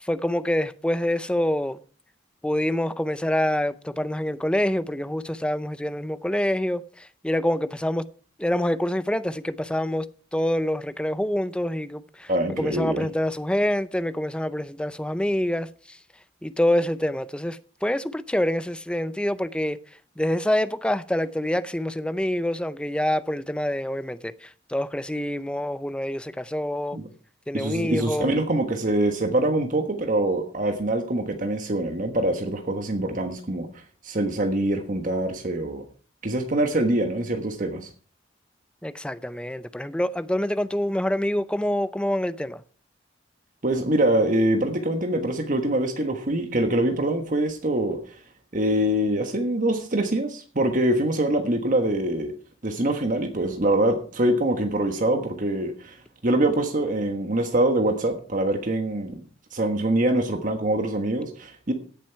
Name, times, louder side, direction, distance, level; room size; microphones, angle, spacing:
voice 1, 0.0-1.8 2.4-8.1 8.4-12.3 12.6-16.0 16.4-19.8 20.2-27.0 27.5-28.4 38.8-42.6, left 1 dB, 5° left, 0.5 m, -26 dB
voice 2, 12.3-13.1 26.9-27.1 27.5-35.8 36.2-37.9 43.6-48.2 48.5-52.3 52.6-56.0 56.2-59.1 59.5-61.7, right 1 dB, 45° right, 1.3 m, -24 dB
17.0 x 7.5 x 4.6 m
head